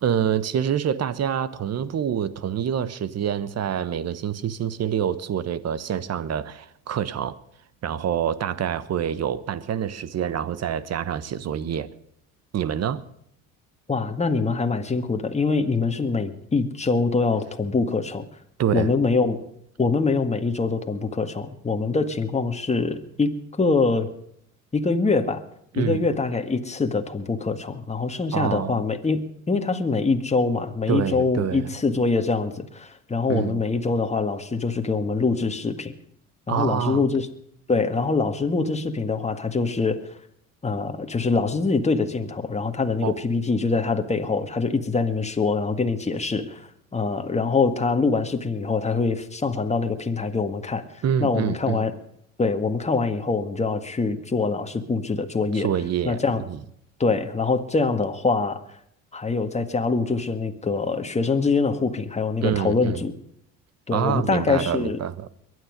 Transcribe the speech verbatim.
嗯，其实是大家同步同一个时间，在每个星期星期六做这个线上的课程，然后大概会有半天的时间，然后再加上写作业。你们呢？哇，那你们还蛮辛苦的，因为你们是每一周都要同步课程，我对，们没有，我们没有每一周都同步课程，我们的情况是一个一个月吧，一个月嗯，大概一次的同步课程，然后剩下的话哦，每因因为它是每一周嘛，每一对对，周一次作业这样子，然后我们嗯，每一周的话，老师就是给我们录制视频，然后老师录啊，制，对，然后老师录制视频的话，他就是。呃，就是老师自己对着镜头，然后他的那个 哦，P P T 就在他的背后，他就一直在那边说，然后跟你解释，呃，然后他录完视频以后，他会上传到那个平台给我们看，那嗯我们看完，嗯嗯，对，我们看完以后，我们就要去做老师布置的作业，作业，那这样，嗯，对，然后这样的话，还有再加入就是那个学生之间的互评，还有那个讨论组，嗯嗯，对，我啊，们大概明白了，明白是。了。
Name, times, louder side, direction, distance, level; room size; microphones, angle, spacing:
voice 1, 0.0-7.3 7.8-11.9 12.5-13.0 18.6-18.9 25.7-26.1 28.3-28.8 30.9-31.7 33.3-33.6 36.5-37.1 43.0-43.2 51.0-51.9 55.5-56.2 56.5-56.6 62.4-63.0 63.9-65.3, right 9 dB, 45° right, 1.2 m, -26 dB
voice 2, 13.9-18.2 18.7-19.4 19.8-24.1 24.7-25.4 25.8-35.9 36.5-37.3 37.7-40.1 40.6-50.8 51.2-51.9 52.4-55.7 56.0-56.4 57.0-58.6 59.1-63.1 63.9-65.0, left 4 dB, 20° left, 1.9 m, -24 dB
22.5 x 9.7 x 5.2 m
supercardioid pair, 75°, 36 cm